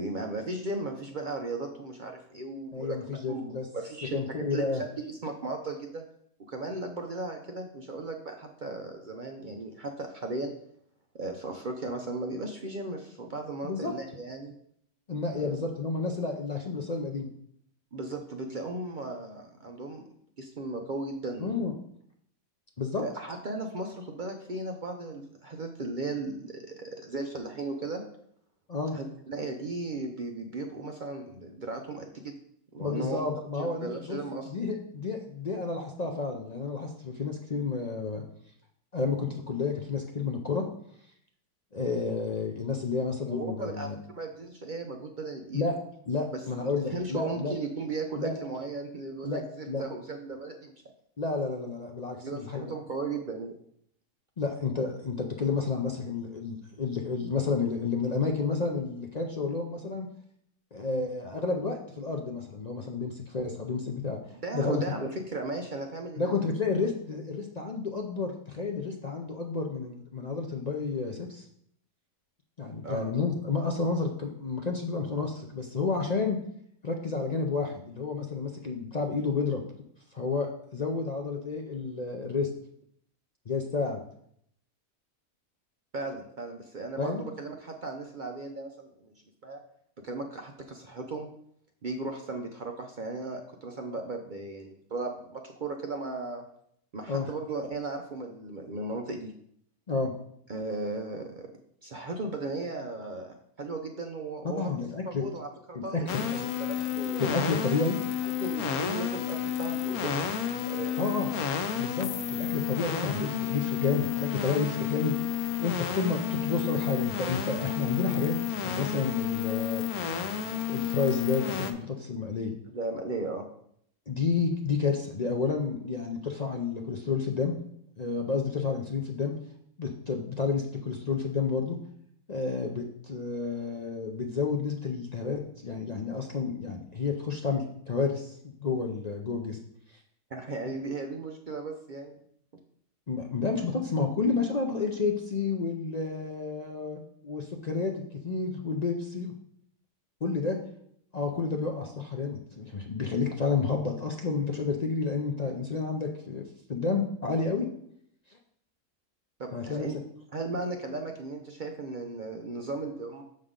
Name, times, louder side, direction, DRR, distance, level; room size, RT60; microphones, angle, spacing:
voice 1, 0.0-3.4 3.7-6.0 6.5-10.5 11.1-14.5 15.4-15.7 17.9-20.0 20.4-21.5 23.0-28.0 28.9-32.3 32.7-33.3 33.6-34.5 43.3-45.6 46.3-50.7 52.2-53.5 64.4-66.4 72.8-73.1 85.9-89.1 89.4-89.6 90.0-91.3 91.8-96.4 96.9-99.3 100.5-101.5 101.8-107.3 108.2-110.2 110.7-111.1 122.7-123.5 140.3-142.2 159.4-160.0 160.3-163.2, right 3 dB, 55° right, 3 dB, 0.5 m, -36 dB
voice 2, 2.7-3.7 4.1-4.8 13.6-13.9 15.1-17.3 21.4-21.7 22.8-23.0 28.7-29.0 32.8-34.2 34.5-38.2 38.9-40.7 41.7-43.9 45.5-45.8 46.1-47.5 48.1-48.3 49.2-49.8 51.2-52.6 54.4-60.1 60.7-64.2 64.5-64.8 66.2-71.4 72.6-76.4 76.8-79.6 80.1-82.5 83.5-84.0 87.0-87.2 97.1-97.3 99.9-100.1 104.4-105.2 105.7-106.2 107.2-108.0 111.0-111.3 111.8-120.1 120.7-122.5 124.1-127.5 128.0-129.3 129.8-131.8 132.3-139.6 143.1-149.3 150.2-150.6 151.1-156.4 156.7-157.7 159.5-159.9, left 4 dB, 50° left, 2 dB, 0.4 m, -30 dB
sound 1, 106.1-121.7, left 9 dB, 75° left, 1.1 m, -31 dB
6.6 x 6.4 x 3.7 m, 0.69 s
omnidirectional pair, 1.6 m